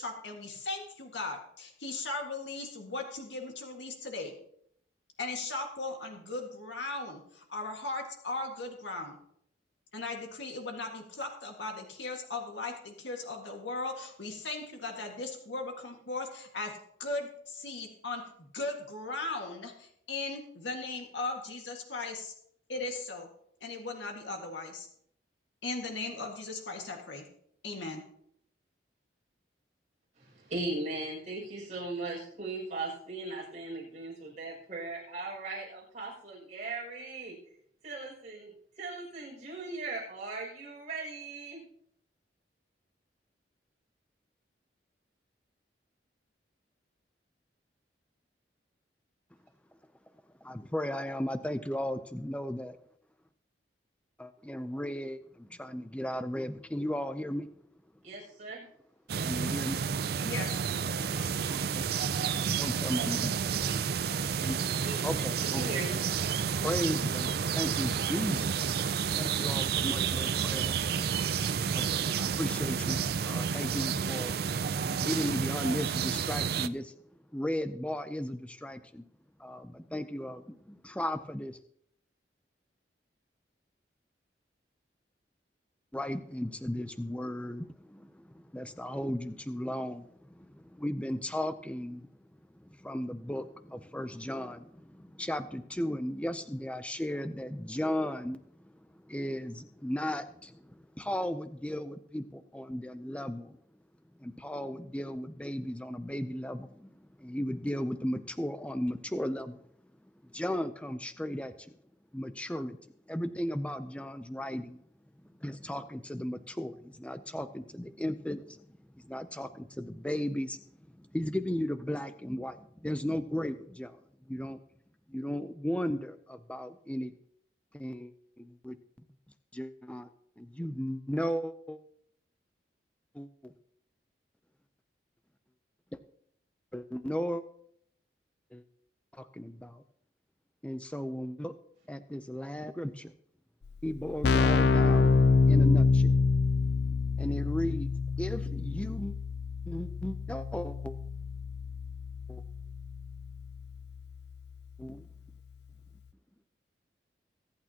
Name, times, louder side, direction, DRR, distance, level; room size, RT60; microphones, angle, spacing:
voice 1, 0.0-4.3 5.2-9.2 9.9-16.7 17.0-22.3 22.7-23.3 23.6-24.9 25.6-27.3 27.6-28.0 60.2-61.5, left 3 dB, 80° left, 2 dB, 1.9 m, -38 dB
voice 2, 30.2-37.4 37.8-41.6 58.0-58.7 64.8-65.0 65.4-66.0, right 2 dB, 40° right, -4 dB, 6.2 m, -38 dB
voice 3, 50.4-52.8 54.2-57.5 59.2-59.8 61.5-61.9 62.2-64.7 65.0-65.6 66.4-68.5 69.2-70.8 71.7-74.7 74.9-77.0 77.3-79.0 79.4-81.6 85.9-92.2 92.5-103.6 104.1-109.6 110.2-111.8 112.1-112.8 113.1-114.8 115.3-124.0 124.3-124.6 125.1-127.1 127.7-128.1 128.4-128.8 129.5-130.1 130.4-131.8 133.1-133.5 135.9-136.0 136.7-137.4 138.5-138.6 139.1-139.8 140.6-141.5 141.9-143.1 143.8-145.1 145.5-146.1 147.2-149.2 149.7-151.0 152.3-152.4 154.8-155.1, equal, 5° left, 10 dB, 0.5 m, -36 dB
sound 1, 59.1-76.7, right 7 dB, 55° right, 0.4 m, -30 dB
Keyboard (musical), 143.6-143.7 143.9-154.6, left 4 dB, 65° left, 0.4 m, -27 dB
24.0 x 8.6 x 2.9 m, 0.70 s
head